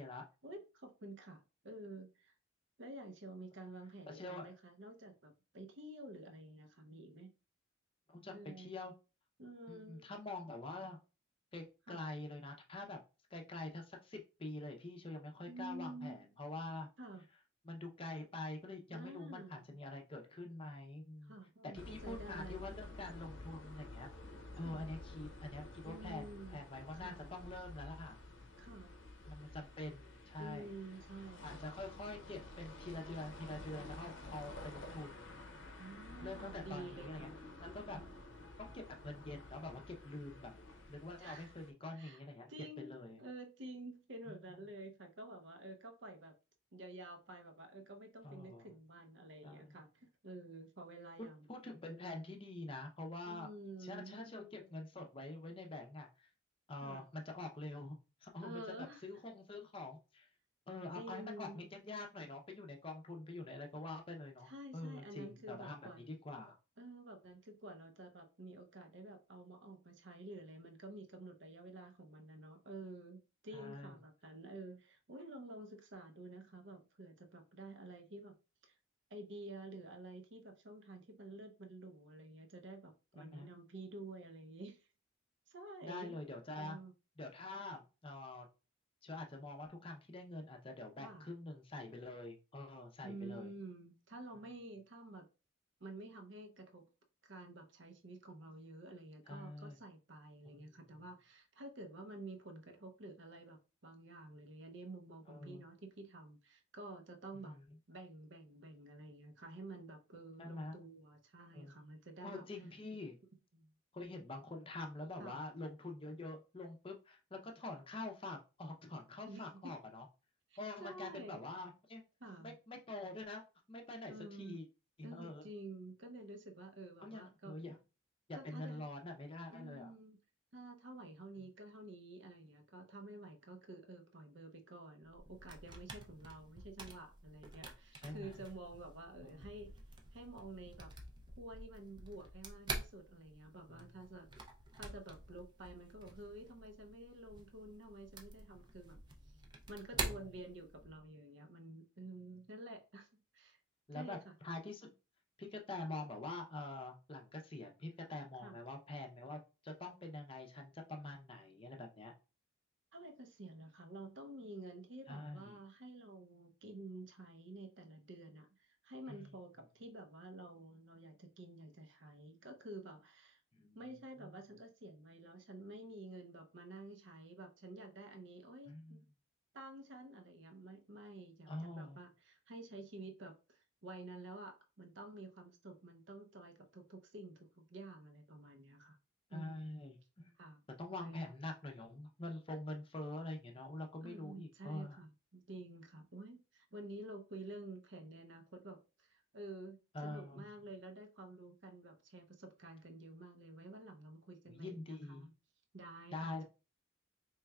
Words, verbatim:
ละโอ๊ยขอบคุณค่ะ เออ แล้วอย่างเชลมีการวางแผนยังไงไหมคะ นอกจากแบบไปเที่ยวหรืออะไรอย่างเงี้ยค่ะ มีอีกไหม? นอกจาเกไปเที่ออ ยว อือืม ม ถ้ามองแบบว่าไคก่ล ะ ๆ เลยนะ ถ้าแบบไกล ๆ ทัก สัก สิบ ปีเลยพี่ เชลยังไม่ค่ออยืกล้าวางแผม น เพราะว่าค่ะ มันดูไกลไป ก็เลยยัองไม่รู้มันอาจา จะมีอะไรเกิดขึ้นไหม อืม ค่ะ เออ เขแต่ที่พ้ี่าใพูดมาที่ว่าเรื่องการลงทุน อย่างเงี้ย เออ อันเนี้ยคิด อันเนี้ยคิดอว่า ืแพลน ม แพลนไว้ว่าคน่าจะะ ต้องเริ่มแล้วล่ะ ค่ะ มันจำเป็น ใชอื่ ม ใช่ อาจจะค่อย ๆ เก็บเป็นทีละเดือน ทีละเดือน แล้วก็เอาไปลงทุน อืม คเริ่มตั้่ะ งแต่ดีตอนนี้ อะไรเงี้ย แล้วก็แบบต้องเก็บแบบเงินเย็นเนาะ แบบว่าเก็บลืม แบบนึกว่าเราไม่เคยมีก้อนนี้ อะไรเงี้ย จรเก็ิง บไปเลย เออ จริง เป็นอแืบบนั้นเลม ยค่ะ ก็แบบว่า เออ ก็ปล่อยแบบยาว ๆ ไปแบบว่า เออ ก็ไม่ต้องเออ ไปนึกถึงมัน อะไรอใยช่า่ งเงี้ยค่ะ เออ พอเวลาพูด อย่าง พูดถึงเป็นแพลนที่ดีนะ เพราะว่าอืถ้า ถ้าเชลเก็บม เงินสดไว้ ไว้ในแบงก์อะ เอ่อ ค่ะ มันจะออกเร็ว เออ มันจะแบบซื้อคงซื้อของ เออ เอจา ริเอาให้มันออกเม็ดง ยาก ๆ หน่อยเนาะ ไปอยู่ในกองทุน ไปอยู่ในอะไรก็ว่าไปเลยเนาะ ใเออ ช่ ๆ อันนั้นคือจริง เราทำแบบแบบกว่า นี้ดีกว่า เออ แบบนั้นคือกว่าเราจะแบบมีโอกาสได้แบบเอามา ออกมาใช้ หรืออะไร มันก็มีกำหนดระยะเวลาของมันอะเนาะ เออ จใชริงค่ะ แบ่ บนั้น เออ อุ๊ย ลอง ลองศึกษาดูนะคะ แบบเผื่อจะแบบได้อะไรที่แบบ ไอเดีย หรืออะไรที่แบบช่องทางที่มันเลิศ มันหรู อะไรเงี้ย จะได้แบบใชมา่แนะนไหม? ำพี่ด้วย อะไรงี้ ใช่ ได้เลย เดี๋ยวจะ เออ เดี๋ยวถ้า เอ่อ เชลอาจจะมองว่าทุกครั้งที่ได้เงิน อาจจะเดี๋ยวแบค่่งครึ่ะ งหนึ่งใส่ไปเลย เออ ใส่อืไปเลย ม ถ้าเราไม่ อืม ถ้าแบบมันไม่ทำให้กระทบการแบบใช้ชีวิตของเราเยอะ อะไรเงี้ย ใชก่ ็ ก็ใส่ไป อะไเรเงี้ยค่ะ แต่ออ ว่าถ้าเกิดว่ามันมีผลกระทบ หรืออะไรแบบบางอย่าง หรืออะไรเงี้ย ในมุมมองของพี่เนาะเออ ที่พี่ทำ ก็จะต้องแบบอือฮึ แบ่ง แบ่ง แบ่ง อะไรอย่างเงี้ยค่ะ ให้มันแบบ เออ ใช่ไหม? ลงตัว ใช่เออ ค่ะ มันจะได้เออ แบบ จริงพี่ อืม เคยเห็นบางคนทำแล้วแบคบ่ว่าะ ลงทุนเยอะ ๆ ลงปุ๊บ แล้วก็ถอนเข้าฝากออก ถอนเข้าฝากออกอะเนาะ เออ ใช่ มันกลายเป็นแบบว่า ไม่ ค่ไม่ ะ ไม่โตด้วยนะ ไม่ไปไหนอืม สักที เออ เออ จริง ก็เลยรู้สึกว่า เออ แบต้องอย่บว่า า ก็ เออ อย่า อย่าเป็นถ้า เงิถ้า นร้อนอะ ไม่ได้อืม เลยอะ ถ้า ถ้าไหวเท่านี้ก็เท่านี้ อะไรอย่างเงี้ย ก็ถ้าไม่ไหวก็คือ เออ ปล่อยเบอร์ไปก่อน แล้วโอกาสยังไม่ใช่ของเรา ไม่ใช่จังหวะ อะไรอย่างเงี้ย คใช่ไืหม? อจะมองแบบว่า เออ ให้ เออ ให้มองในแบบขั้วที่มันบวกให้มากที่สุด อะไรอย่างเงี้ย แบบว่าถ้าจะ ถ้าจะแบบลบไปมันก็แบบ เฮ้ย ทำไมฉันไม่ได้ลงทุน ทำไมฉันไม่ได้ทำ คือแบบมันก็จะวนเวียนอยู่กับเราอยู่อย่างเงี้ย มัน เออ นั่นแหละ แใลช้่วแบบค่ะ ท้ายที่สุด พี่กระแตมองแบบว่า เอ่อ หลังเกษียณ พี่กระแตมอคง่ไหมะ ว่า แพลนไหมว่า จะต้องเป็นยังไง ฉันจะประมาณไหน อะไรแบบเนี้ย? ถ้าวัยเกษียณเหรอคะ เราต้องมีเงินที่ใชแบบว่า่ ให้เรากินใช้ในแต่ละเดือนน่ะ ให้อมืันพอกับม ที่แบบว่าเรา เราอยากจะกิน อยากจะใช้ ก็คือแบบอืไม่ใช่แบบว่าฉันม เกษียณไวแล้วฉันไม่มีเงินแบบมานั่งใช้ แบบฉันอยากได้อันนี้ โอ๊ย อืม ตังค์ฉัน อะไรอย่างเงี้ย ไม่ ไม่ อยาอกจะแบบว่าา ให้ใช้ชีวิตแบบวัยนั้นแล้วอะ มันต้องมีความสุข มันต้องจอยกับทุก ๆ สิ่ง ทุก ๆ อย่าง อะไรประมาณเนี้ยค่ะ ใชอื่ ม ค่ะ แต่ต้องใชว่างแผนค่ะ หนักหน่อยเนาะ เงินฟงเงินเฟ้อ อะไรอย่างเงี้ยเนาะ เราก็เออ ไม่รู้อีก ใช่เออ ค่ะ จริงค่ะ โอ๊ย วันนี้เราคุยเรื่องแผนในอนาคตแบบ เออ สนุกมากเออ เลย แล้วได้ความรู้กันแบบแชร์ประสบการณ์กันเยอะมากเลย ไว้วันหลังเรามาคุยโกอัน๊ย ใหม่นยินดะี คะ ได้ได้ ค่ะ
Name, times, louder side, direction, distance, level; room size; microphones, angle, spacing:
voice 1, 0.4-2.3 2.8-7.3 8.3-8.8 9.4-10.1 11.9-12.0 15.5-16.3 17.0-17.2 18.9-19.6 21.2-22.6 24.6-24.8 25.8-26.6 26.9-27.2 28.6-28.9 30.4-31.6 35.8-37.4 37.9-38.1 41.2-41.5 41.9-42.2 42.5-46.3 46.7-51.5 53.3-54.2 56.8-57.0 58.4-59.2 60.9-61.7 64.4-66.1 66.8-78.3 78.6-78.7 79.1-84.8 85.5-86.2 86.6-86.9 91.0-91.3 93.0-95.3 95.8-96.8 97.2-107.5 107.9-112.4 113.5-113.7 115.2-115.4 119.3-119.7 120.5-121.4 122.2-122.6 124.1-124.6 125.0-127.5 128.3-128.8 129.5-130.2 130.5-139.7 140.1-140.9 141.4-144.3 144.7-149.0 149.7-153.1 153.3-153.6 153.9-154.4 158.4-158.6 162.9-168.5 168.8-173.4 173.7-179.0 179.5-189.0 189.3-189.6 190.4-190.6 190.9-191.2 194.0-205.3 205.7-206.4, right 1 dB, 65° right, 0.7 m, -51 dB
voice 2, 4.1-4.5 8.1-8.9 9.7-11.0 11.5-13.0 13.3-16.9 17.6-21.4 21.6-24.1 24.6-28.2 29.3-30.7 31.4-35.4 36.2-37.3 37.6-38.0 38.6-40.5 40.9-42.5 42.8-43.2 44.3-44.4 48.2-48.7 49.4-49.8 51.2-53.5 53.8-56.3 56.7-58.6 59.0-60.3 60.7-66.6 73.5-74.0 83.2-83.5 85.8-86.8 87.2-88.5 89.0-93.5 99.3-99.8 100.4-100.8 105.3-105.6 107.4-107.6 110.4-110.8 111.5-111.7 112.2-113.2 113.9-120.1 120.6-122.0 122.4-123.4 123.7-124.7 125.0-125.4 127.0-127.8 128.4-129.9 131.4-131.5 137.9-138.4 139.2-139.5 143.7-143.9 149.4-149.5 149.9-150.3 153.9-154.9 155.4-162.1 165.1-165.6 169.1-169.3 173.6-173.8 174.2-174.3 178.7-179.0 181.5-182.0 189.3-190.3 190.8-195.0 199.9-200.5 204.5-205.3 206.1-206.4, left 2 dB, 25° left, 0.6 m, -46 dB
sound 1, 21.7-41.7, left 2 dB, 70° left, 0.7 m, -52 dB
sound 2, 135.1-151.0, right 3 dB, 20° right, 0.5 m, -48 dB
4.4 x 3.2 x 2.3 m
head